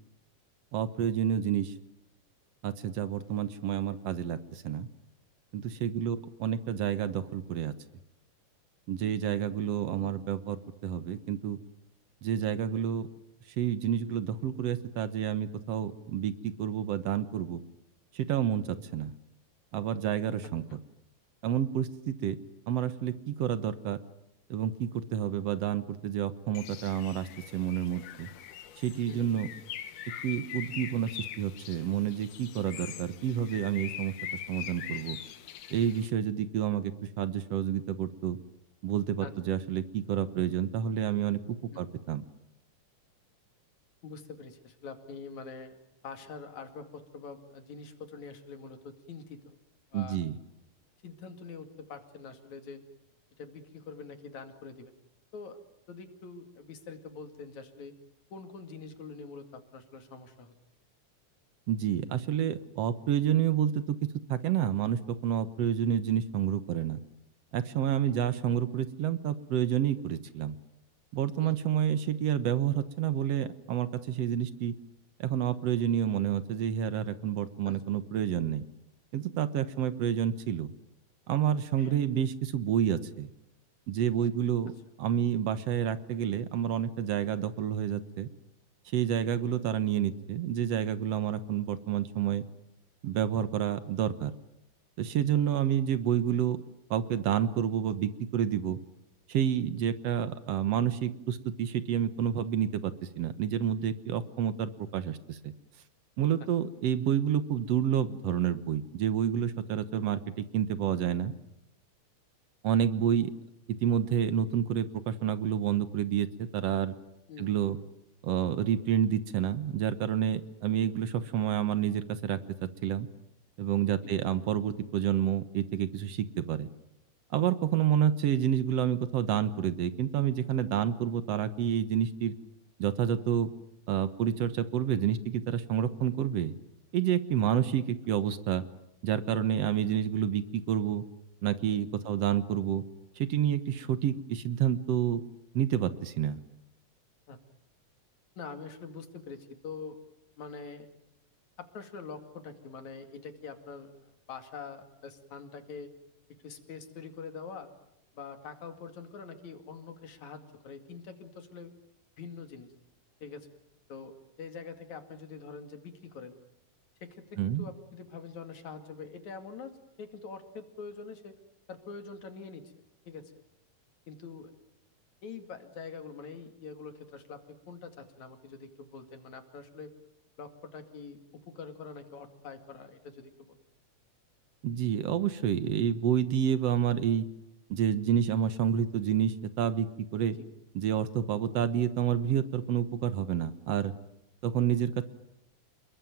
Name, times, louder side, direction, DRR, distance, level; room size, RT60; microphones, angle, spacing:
voice 1, 0.7-1.7 2.6-4.9 5.5-7.7 8.9-11.6 12.2-13.1 13.6-17.6 18.2-19.1 19.7-20.6 21.4-22.4 22.7-24.0 24.5-28.3 28.8-29.5 30.2-31.1 31.4-34.1 34.5-35.2 35.7-38.4 38.8-42.2 49.9-50.4 61.7-67.0 67.5-70.5 71.1-74.7 75.2-78.6 79.1-80.7 81.3-83.3 83.9-84.7 85.0-88.3 88.9-92.4 93.0-94.3 95.0-96.6 96.9-98.8 99.3-105.5 106.2-111.3 112.6-113.3 113.7-116.9 117.4-117.8 118.2-123.1 123.6-126.7 127.3-132.3 132.8-133.5 133.9-136.5 136.9-138.6 139.0-141.0 141.4-142.8 143.2-145.2 145.5-146.4 167.4-167.7 184.6-187.3 187.7-189.9 190.1-190.4 190.8-193.9 194.4-195.0, right 9 dB, 60° right, 13 dB, 2.0 m, -29 dB
Bird, 26.5-36.1, left 11 dB, 90° left, 2.8 m, -42 dB
voice 2, 44.0-45.8 46.0-49.5 49.9-50.2 51.0-52.8 53.4-54.9 55.3-55.6 55.9-57.9 58.3-60.5 68.1-68.2 71.4-71.6 77.7-77.8 79.6-79.8 81.8-82.1 95.3-95.4 117.3-117.5 124.0-124.1 147.3-147.4 148.4-150.0 150.4-150.9 151.6-155.9 156.4-157.7 158.1-161.7 162.2-162.7 163.2-163.5 163.9-166.4 167.0-171.3 171.7-172.7 173.1-173.3 174.1-174.5 175.2-179.9 180.4-181.2 181.5-183.6 190.3-190.5, left 5 dB, 70° left, 7 dB, 3.7 m, -45 dB
28.0 x 22.0 x 9.3 m, 0.84 s
omnidirectional pair, 3.5 m